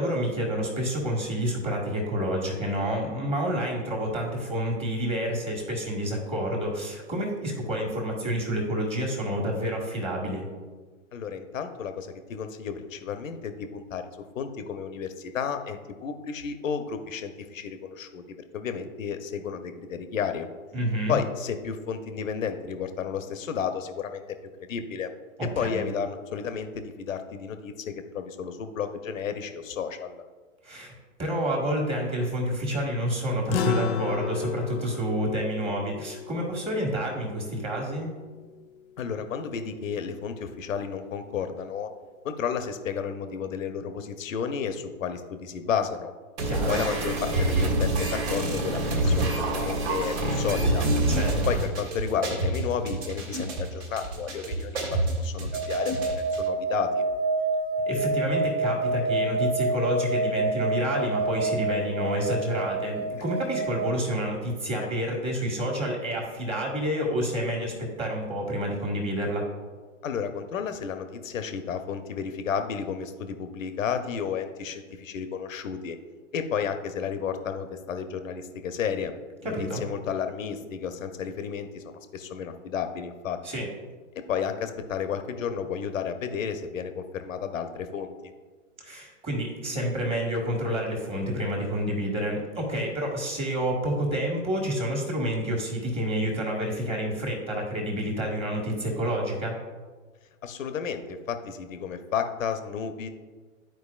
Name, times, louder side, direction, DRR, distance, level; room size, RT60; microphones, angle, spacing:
voice 1, 0.0-10.4 20.7-21.2 25.4-25.8 30.6-30.9 31.2-38.1 46.4-46.8 51.1-51.4 57.8-69.4 79.4-79.8 83.4-83.7 88.8-99.6, equal, 15° right, -2 dB, 1.6 m, -29 dB
voice 2, 11.1-14.1 14.3-20.5 21.1-24.2 24.6-25.1 25.4-30.2 39.0-41.9 42.2-46.1 46.7-50.9 51.5-54.8 55.2-57.0 65.1-65.2 70.0-76.0 76.3-79.1 79.4-83.6 84.3-88.3 100.4-103.1, left 7 dB, 75° left, 8 dB, 0.9 m, -32 dB
sound 1, 33.5-38.2, left 6 dB, 45° left, 0.6 m, -33 dB
sound 2, 46.4-56.4, right 1 dB, 55° right, 1.6 m, -27 dB
sound 3, 55.5-63.9, right 2 dB, 30° right, 0.9 m, -28 dB
11.5 x 4.6 x 2.4 m, 1.4 s
hypercardioid pair, 130°, 40 cm